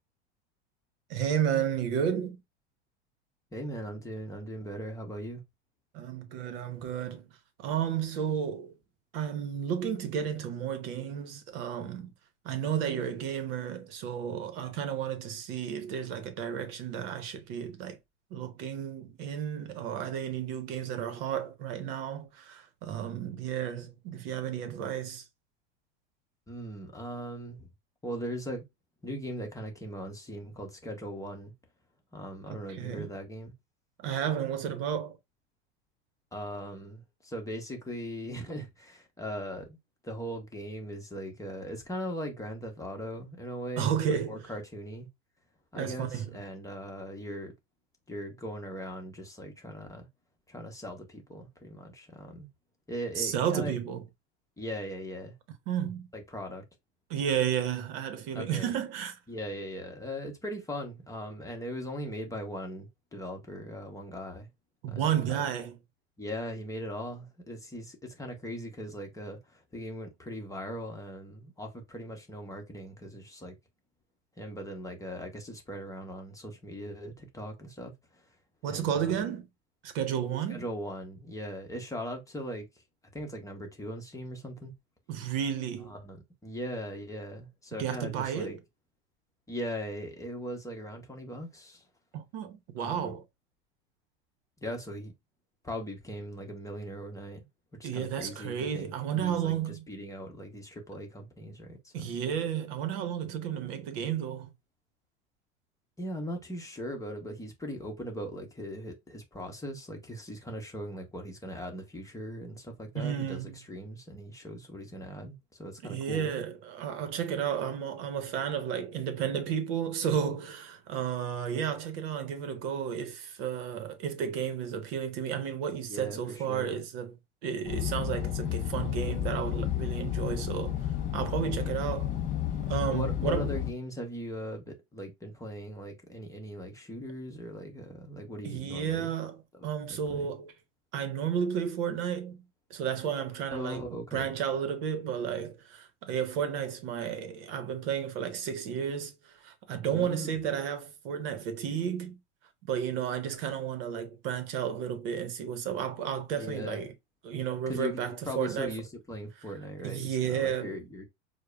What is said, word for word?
Hey man, you good? Hey man, I'm doing I'm doing better. How about you? I'm good, I'm good. Um, so I'm looking to get into more games. Um, I know that you're a gamer, so I kind of wanted to see if there's like a direction that I should be like looking in, or are there any new games that are hot right now? Um, yeah, if you have any advice. Mm, um, well, there's a new game that kind of came out on Steam called Schedule One. Um, I don't know if you heard of Okay. that game. I haven't. What's it about? Um, so basically, uh, the whole game is like uh, it's kind of like Grand Theft Auto in a way, but Okay, more cartoony, I that's guess. funny. And uh, you're you're going around just like trying to trying to sell to people, pretty much. Um, it it, it Sell to kind of people. yeah yeah yeah Hmm. like product. Yeah, yeah, I had a feeling. Okay. Yeah, yeah, yeah. Uh, it's pretty fun. Um, and it was only made by one developer, uh, one guy. Uh, his One name's Alex. guy. Yeah, he made it all. It's he's it's kind of crazy because like uh, the game went pretty viral and off of pretty much no marketing because it's just like him. But then like uh, I guess it spread around on social media, TikTok and stuff. What's it And called um, again? Schedule one? Schedule One, yeah, it shot up to like I think it's like number two on Steam or something. Really? Um, yeah, yeah. So Do it you have kind to of buy just it? like yeah, it, it was like around twenty bucks. Uh-huh. Um, Wow. yeah, so he probably became like a millionaire overnight, which is kind Yeah, of that's crazy. Like crazy. I wonder how he's like long. just beating out like these triple A companies, right? So Yeah, I wonder how long it took him to make the game though. yeah, I'm not too sure about it, but he's pretty open about like his his process. Like he's, he's kind of showing like what he's gonna add in the future and stuff like that. He does like Mm, streams and he shows what he's gonna add. So it's kind of cool. yeah, I- I'll check it out. I'm a, I'm a fan of like independent people, so uh, yeah, I'll check it out and give it a go if uh if the game is appealing to me. I mean, what you said Yeah, so for far sure. is a it, it sounds like it's a g- fun game that I would l- really enjoy. So I'll probably check it out. Um, What what what other am games have you uh been, like been playing? Like any any like shooters or like uh like what do you normally Yeah, uh, um, like play? so I normally play Fortnite, so that's why I'm trying to like Oh, okay. branch out a little bit. But like, uh, yeah, Fortnite's my I've been playing it for like six years. I don't want to say that I Mm. have Fortnite fatigue, but you know, I just kind of want to like branch out a little bit and see what's up. I'll, I'll definitely Yeah. like you know Because you're revert back you're to probably so Fortnite used for to playing Fortnite, right? It's kind of like yeah. your your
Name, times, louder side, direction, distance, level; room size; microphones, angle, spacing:
voice 1, 1.1-2.4 5.9-7.3 7.6-8.7 9.1-12.1 12.4-18.0 18.3-25.2 32.5-33.1 34.0-35.2 43.8-44.4 45.7-46.3 53.2-54.0 55.7-56.1 57.1-59.2 64.8-65.8 78.6-79.4 79.8-80.6 85.1-85.9 87.8-88.6 92.1-93.2 97.8-99.8 101.9-104.5 112.9-113.5 115.8-127.1 127.4-132.1 132.7-133.5 138.4-140.5 140.9-142.4 142.7-152.2 152.7-156.9 157.2-158.7 159.8-160.7, right 8 dB, 60° right, 0.8 m, -32 dB
voice 2, 3.5-5.4 26.5-27.7 28.0-28.6 29.0-31.5 32.1-33.5 36.3-39.8 40.0-45.1 45.7-47.5 48.1-50.1 50.5-52.5 52.9-53.8 54.6-55.3 56.1-56.6 58.3-58.7 59.3-64.5 64.9-65.4 66.2-73.5 74.4-78.2 78.6-79.1 80.5-82.8 83.1-84.7 85.9-88.6 89.5-91.9 92.8-93.1 94.6-95.1 95.6-97.5 97.7-99.6 99.9-102.1 106.0-116.3 125.9-126.7 131.3-131.7 132.9-139.1 139.5-140.3 143.5-144.3 149.9-150.4 156.3-156.9 157.7-158.0 158.3-161.1, equal, 10° left, 0.8 m, -39 dB
sound 1, 127.6-133.7, left 11 dB, 25° left, 0.4 m, -32 dB
6.3 x 2.1 x 2.3 m
hypercardioid pair, 110°, 33 cm